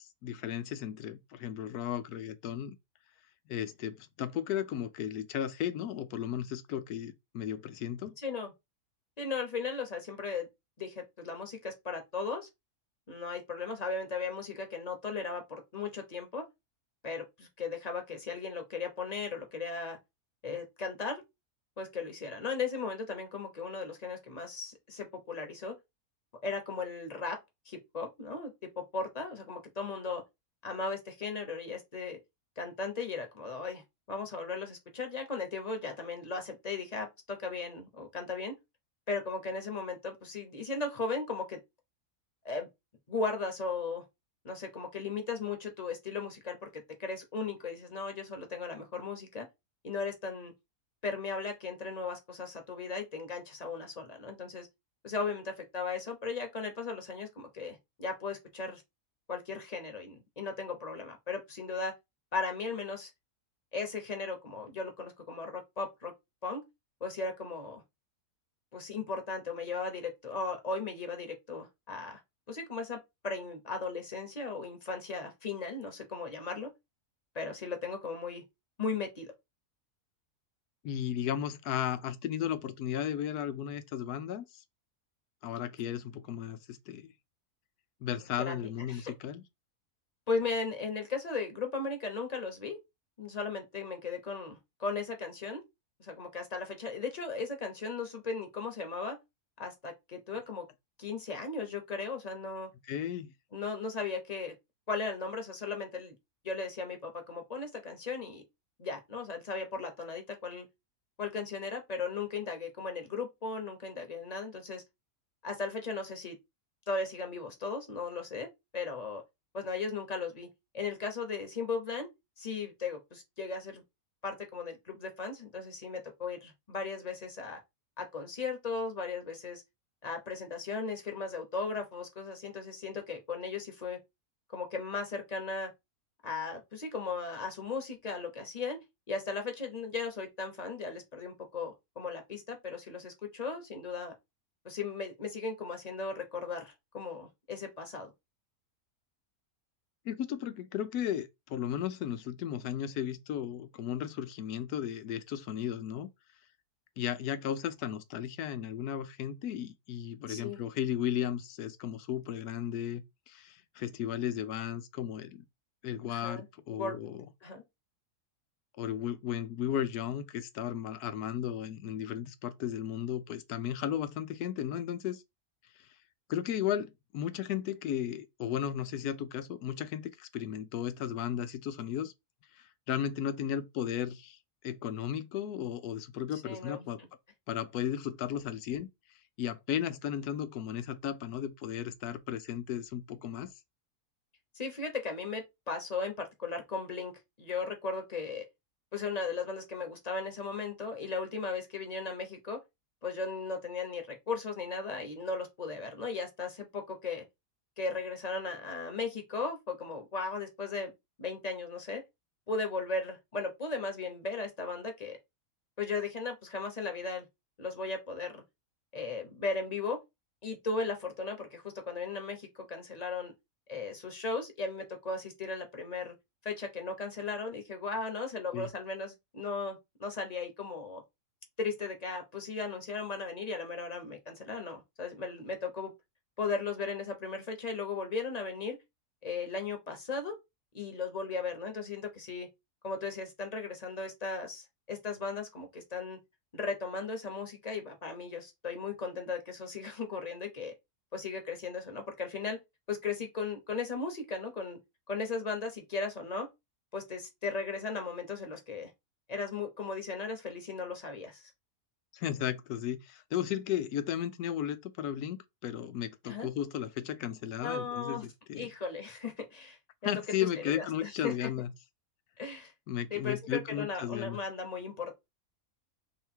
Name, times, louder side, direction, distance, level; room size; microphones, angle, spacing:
voice 1, 0.0-2.8 3.5-8.1 80.8-84.6 85.4-87.1 88.0-89.4 102.9-103.3 150.0-156.1 157.0-165.4 165.8-167.3 168.8-175.2 176.3-182.1 182.5-184.4 184.6-187.0 187.5-188.9 189.4-193.5 228.5-228.7 262.1-268.7 270.0-271.7 272.9-274.4, left 10 dB, 90° left, 1.1 m, -35 dB
voice 2, 8.2-8.5 9.2-10.5 10.8-12.5 13.1-16.5 17.0-20.0 20.4-21.2 21.8-25.7 26.4-27.4 27.7-30.2 30.6-32.2 32.6-33.8 34.1-38.6 39.1-41.6 42.4-42.7 43.1-44.0 44.4-49.5 49.8-50.5 51.0-54.7 55.0-58.8 59.3-61.9 62.3-63.1 63.7-66.1 66.4-66.6 67.0-67.8 68.7-72.2 72.5-76.7 77.3-78.4 78.8-79.3 88.4-89.1 90.3-92.8 93.2-95.6 96.0-99.2 99.6-100.7 101.0-102.7 103.5-104.5 104.9-106.1 106.4-108.4 108.8-110.7 111.2-114.8 115.4-116.4 116.9-119.2 119.5-120.5 120.7-122.1 122.4-123.8 124.2-127.6 128.0-129.6 130.0-134.0 134.5-135.7 136.2-138.8 139.1-144.1 144.6-148.1 160.3-160.6 166.1-166.9 167.4-167.6 186.4-187.1 194.5-197.1 197.4-198.4 198.9-202.6 203.0-207.2 207.8-210.9 211.2-212.0 212.5-215.2 215.8-217.2 217.6-218.4 218.9-220.0 220.4-223.3 223.7-226.1 226.4-231.0 231.6-235.9 236.4-238.8 239.2-240.3 240.7-242.5 242.8-246.2 246.5-250.7 251.1-252.6 252.9-254.8 255.1-256.5 256.9-258.9 259.3-261.5 266.3-266.5 267.6-268.2 268.5-269.8 270.4-271.5 272.4-272.7 273.1-275.1, left 4 dB, 30° left, 1.0 m, -37 dB
3.3 x 3.1 x 4.3 m
omnidirectional pair, 1.6 m